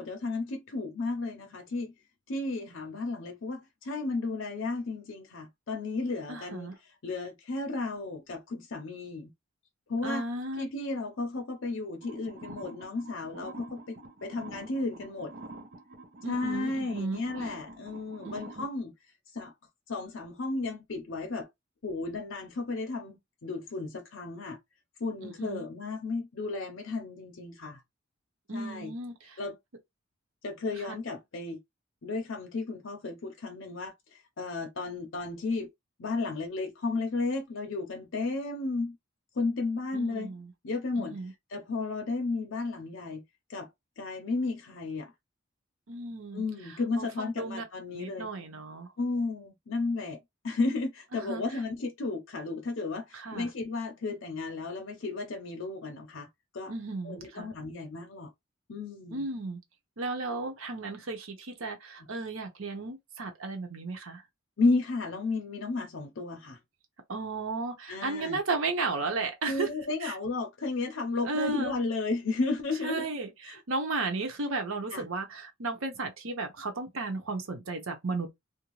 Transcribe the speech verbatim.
เดี๋ยวทางนั้นคิดถูกมากเลยนะคะที่ ที่หาบ้านหลังเล็ก เพราะว่า ใช่ มันดูแลยากจริง ๆ ค่ะ ตอนนี้เหลืออะฮกัน ะ เหลือแค่เรากับคุณสามี เพราะวอ่าา พี่ ๆ เราก็ เขาก็ไปอยู่ที่อื่นกันหมด น้องสาวเราเขาก็ไป ไปทำงานที่อื่นกันหมด ใอชือฮ่ ึ เนี่ยแหละ เออ ๆ อืมันห้อม ง สะ สองสาม ห้องยังปิดไว้แบบ โอ้โฮ นาน ๆ เข้าไปได้ทำดูดฝุ่นสักครั้งอะ ฝุ่นอือเฮขอะึ มาก ไม่ ดูแลไม่ทันจริง ๆ ค่ะ อืใช่ ม เราจะเคยคย้่อนะ กลับไปด้วยคำที่คุณพ่อเคยพูดครั้งหนึ่งว่า เอ่อ ตอน ตอนที่บ้านหลังเล็ก ๆ ห้องเล็ก ๆ เราอยู่กันเต็ม คนเต็มบ้าอืม นเลย เยอะไปหมด อือฮึ แต่พอเราได้มีบ้านหลังใหญ่ กลับกลายไม่มีใครอะ อืม อืม คือมอั๋อ ฟนสะท้อังดกลับูหนัก นิดตอนนี้เลย หน่อยเนาะ เออ นั่นแหละ แอต่ะฮบอกะ ว่าทางนั้นคิดถูกค่ะลูก ถ้าเกิดว่าค่ไม่ะ คิดว่า คือแต่งงานแล้ว แล้วไม่คิดว่าจะมีลูกอะนะคะ ก็ อือฮึ เออ ไม่คต้่องะ หลังใหญ่มากหรอก อือืม ม แล้ว แล้วทางนั้นเคยคิดที่จะ เอ่อ อยากเลี้ยงสัตว์ อะไรแบบนี้ไหมคะ? มีค่ะ น้องมิน มีน้องหมา สอง ตัวค่ะ อ๋อ ออันนั้นน่าา จะไม่เหงาแล้วแหละ อืม ไม่เหงาหรอก ทางเนี้ยทำรกเอได้ทุกอ วันเลย ใช่ น้องหมานี่คือแบบเรารูค้่สึกะ ว่า น้องเป็นสัตว์ที่แบบเขาต้องการความสนใจจากมนุษย์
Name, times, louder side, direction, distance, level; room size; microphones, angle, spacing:
voice 1, 0.0-1.9 2.3-6.7 7.0-9.3 9.9-10.2 10.6-15.3 16.3-18.9 19.3-19.5 19.9-21.5 21.8-24.6 25.0-27.8 28.5-28.9 29.4-29.6 30.4-31.6 32.0-35.7 36.0-39.0 39.3-40.3 40.6-41.2 41.5-43.2 43.5-43.7 44.0-45.1 46.3-48.2 49.0-56.3 56.5-56.7 57.0-58.3 58.7-59.2 64.6-66.6 67.9-68.4 69.5-73.1 73.4-73.6 74.9-75.0, left 3 dB, 70° left, 0.6 m, -33 dB
voice 2, 6.3-6.7 10.0-10.6 16.2-17.2 18.2-18.4 25.2-25.7 28.5-29.3 39.9-40.5 41.0-41.3 45.9-46.4 47.0-47.7 47.9-48.9 51.1-51.4 53.1-53.5 56.7-57.5 59.1-59.6 60.0-64.2 67.1-69.7 70.0-70.2 71.2-71.8 72.8-78.3, right 3 dB, 85° right, 0.9 m, -34 dB
sound 1, 12.0-18.6, right 2 dB, 55° right, 0.7 m, -46 dB
2.6 x 2.2 x 3.1 m
head